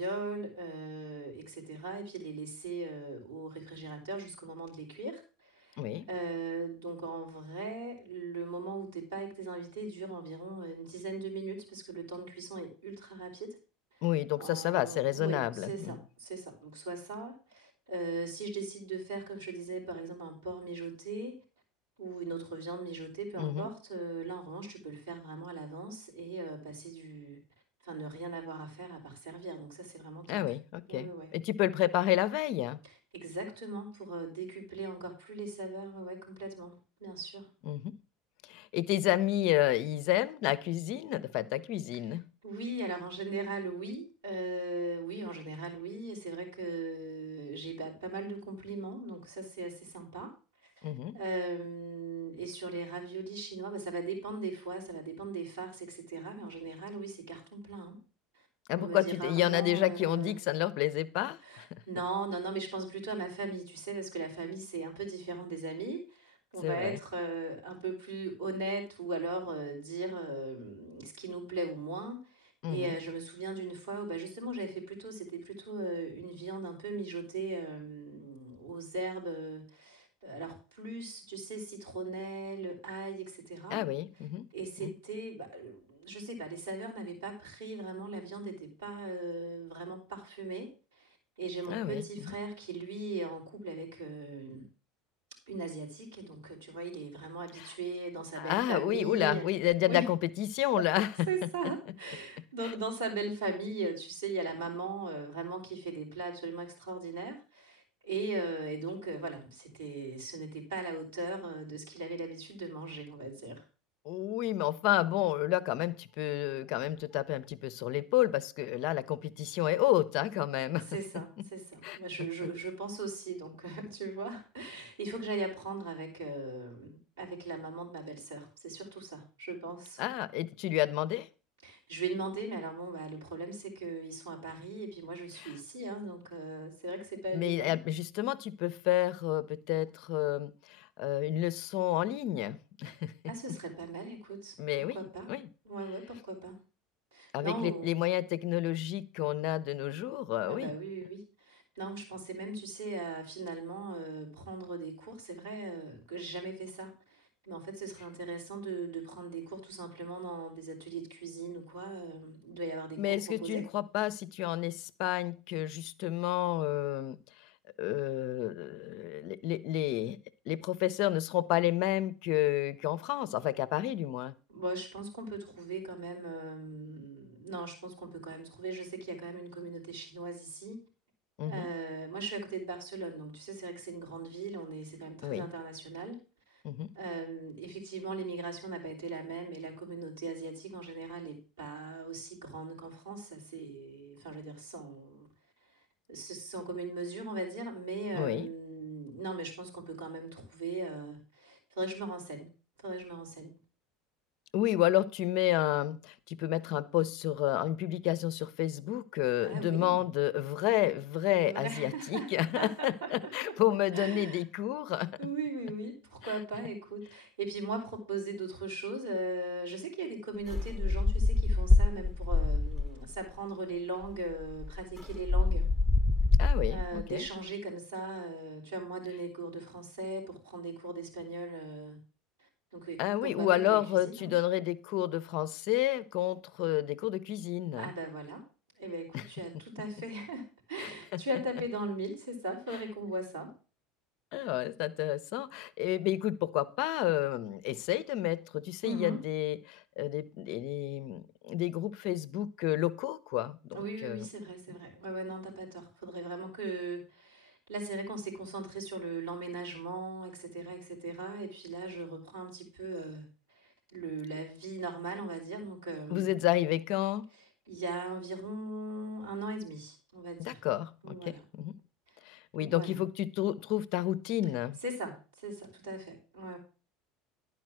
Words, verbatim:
heu et cetera et puis les laisser, heu, au réfrigérateur jusqu'au moment de les cuire. Oui. Heu, donc en vrai, le moment où tu es pas avec tes invités dure environ, heu, une dizaine de minutes parce que le temps de cuisson est ultra rapide. Oui, donc ça, ça va, c'est En oui, raisonnable. c'est Mmh. ça, c'est ça. Donc soit ça, heu, si je décide de faire, comme je te disais, par exemple, un porc mijoté ou une autre viande mijotée, peu Mmh mh. importe, heu, là, en revanche, tu peux le faire vraiment à l'avance et heu, passer du enfin, ne rien avoir à faire à part servir. Donc ça, c'est vraiment Ah top. oui, OK Ouais, ouais, ouais. et tu peux le préparer la veille? Exactement, pour, heu, décupler encore plus les saveurs. Ouais, ouais, complètement, bien sûr. Mmh mh et tes amis, heu, ils aiment la cuisine? Enfin, ta cuisine? Oui, alors en général, oui. Heu, oui, en général, oui et c'est vrai que j'ai pas pas mal de compliments, donc ça, c'est assez sympa. Mmh mh. Hem et sur les raviolis chinois, bah, ça va dépendre des fois, ça va dépendre des farces et cetera, mais en général, oui, c'est carton plein, hein. Ah On me pourquoi dit tu t il y en a rarement, déjà qui ont dit heu que ça ne leur plaisait pas? non, non, non, mais je pense plutôt à ma famille, tu sais? Parce que la famille, c'est un peu différent des amis. On C'est va vrai. être, heu, un peu plus honnête ou alors, heu, dire, hem, ce qui nous plaît ou moins Mmh et heu, mh. je me souviens d'une fois où, bah, justement, j'avais fait plutôt c'était plutôt, heu, une viande un peu mijotée, hem, aux herbes, heu, alors plus, tu sais, citronnelle, ail et cetera Ah oui. Mmh mh. et Mmh. c'était, bah, heu, je sais pas, les saveurs n'avaient pas pris vraiment, la viande était pas, heu, vraiment parfumée et j'ai mon Ah oui. petit Mmh mh. frère qui, lui, est en couple avec, heu, une asiatique donc heu, tu vois, il est vraiment habitué dans sa belle Ah oui, ouh là, famille. oui, il y a déjà de la Oui, compétition là. c'est ça. Donc dans sa belle famille, heu, tu sais, il y a la maman, heu, vraiment qui fait des plats absolument extraordinaires et heu et donc heu, voilà, c'était ce n'était pas à la hauteur, heu, de ce qu'il avait l'habitude de manger, on va dire. Oui, mais enfin bon, heu, là quand même tu peux quand même te taper un petit peu sur l'épaule parce que là, la compétition est haute, hein, quand même. C'est ça, c'est ça. Bah, je je je pense aussi donc heu, tu vois? Il faut que j'aille apprendre avec, hem, avec la maman de ma belle-sœur. C'est surtout ça, je pense. Ah et tu lui as demandé? Je lui ai demandé, mais alors bon, bah, le problème, c'est qu'ils sont à Paris et puis moi, je suis ici, hein, donc heu, c'est vrai que c'est pas Mais évident. heu, justement, tu peux faire, heu, peut-être, hem, heu, une leçon en ligne. Ah, ce serait pas mal, écoute, Mais pourquoi oui, pas? oui. Ouais, ouais, pourquoi pas? Avec les les Non, moyens technologiques qu'on a de nos jours, heu, ah bah, oui. oui, oui, oui. Non, je pensais même, tu sais, à finalement, heu, prendre des cours. C'est vrai, heu, que j'ai jamais fait ça. Mais en fait, ce serait intéressant de de prendre des cours tout simplement dans des ateliers de cuisine ou quoi, hem, il doit y avoir des Mais cours est-ce que tu ne proposés? crois pas, si tu es en Espagne, que justement, hem, heu, les les les les professeurs ne seront pas les mêmes que qu'en France? Enfin, qu'à Paris, du moins? Bah, je pense qu'on peut trouver quand même, hem, non, je pense qu'on peut quand même trouver. Je sais qu'il y a quand même une communauté chinoise ici. Mmh mh. Heu, moi, je suis à côté de Barcelone, donc tu sais, c'est vrai que c'est une grande ville, on est c'est quand même très Oui. international. Mmh mh. Hem, effectivement, l'immigration n'a pas été la même et la communauté asiatique, en général, n'est pas aussi grande qu'en France. Ça, c'est enfin, je veux dire, sans s sans commune mesure, on va dire. Mais Oui. hem, non, mais je pense qu'on peut quand même trouver, heu, faudrait que je me renseigne, faudrait que je me renseigne. Oui, ou alors tu mets un tu peux mettre un post sur, heu, une publication sur Facebook, heu, Ah oui, demande, vrai vrai vrai. asiatique pour me donner des cours. Oui, oui, oui, pourquoi pas, écoute. Et puis moi, proposer d'autres choses, heu, je sais qu'il y a des communautés de gens, tu sais, qui font ça même pour, hem, s'apprendre les langues, heu, pratiquer les langues, Ah oui, heu, OK. d'échanger comme ça, heu, tu vois, moi donner cours de français pour prendre des cours d'espagnol, heu, donc écoute, Ah oui, pourquoi ou pas avec la alors, heu, cuisine, tu hein? donnerais des cours de français contre, heu, des cours de Ah cuisine. bah voilà. Eh bah écoute, tu as tout à fait tu as tapé dans le mille, c'est ça, faudrait qu'on voit ça. Ah ouais, c'est intéressant et beh, écoute, pourquoi pas, hem, essaye de mettre tu sais, il y a Mmh. des, heu, des des, mmh, des groupes Facebook, heu, locaux, quoi, Oui, donc oui, oui, heu c'est vrai, c'est vrai. Ouais, ouais, non, tu as pas tort. Faudrait vraiment que là, c'est vrai qu'on s'est concentré sur le l'emménagement et cetera et cetera et puis là, je reprends un petit peu, heu, le la vie normale, on va dire donc vous hem, êtes arrivés quand? il y a environ un an et demi, on va dire. D'accord, OK. Voilà, Mmh. Oui, donc il faut voilà. que tu trou trouves ta routine. C'est ça, c'est ça, tout à fait. Ouais.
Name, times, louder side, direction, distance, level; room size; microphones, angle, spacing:
voice 1, 0.0-13.6 14.4-21.4 22.0-27.4 27.8-30.4 30.9-31.3 32.8-37.5 42.1-42.2 42.4-50.3 50.8-58.0 58.3-58.5 58.7-60.4 61.4-83.8 84.5-94.7 95.5-99.5 99.9-100.1 100.8-100.9 101.3-113.6 120.9-130.0 131.6-137.8 142.9-143.0 143.3-145.3 145.6-146.6 147.1-148.0 150.5-163.6 174.5-180.8 181.5-186.2 186.5-186.6 186.9-195.3 196.1-202.5 202.8-203.5 209.4-210.0 211.4-212.3 212.6-213.6 213.9-214.4 215.2-225.7 226.6-232.0 232.4-234.3 237.8-238.4 238.8-243.5 248.8-249.2 253.7-263.3 263.5-266.5 267.7-270.6 271.0-271.4 272.1-272.2 272.6-273.0 274.8-276.6, right 3 dB, 85° right, 3.4 m, -39 dB
voice 2, 5.8-6.1 14.0-16.0 23.4-23.7 30.3-32.8 37.7-38.0 38.5-42.3 50.8-51.2 58.7-61.8 66.6-67.0 72.6-72.9 83.7-84.5 84.8-84.9 91.7-92.3 97.6-97.7 98.4-101.5 114.1-121.2 121.8-122.5 130.0-131.3 135.4-135.5 137.3-143.6 144.6-145.0 145.3-145.5 147.3-150.7 163.0-167.2 167.8-170.2 170.5-174.3 181.4-181.7 185.2-185.5 186.6-187.0 198.1-198.5 204.5-215.2 226.4-227.3 233.0-237.9 239.1-239.2 240.8-241.2 244.3-253.6 254.0-254.3 266.1-267.3 270.4-271.8 272.2-274.8, left 15 dB, 65° left, 0.5 m, -30 dB
sound 1, 220.5-223.0 224.0-224.1 224.4-227.0, left 3 dB, ahead, 0.8 m, -26 dB
11.0 x 4.9 x 6.1 m
hypercardioid pair, 75°, 0 cm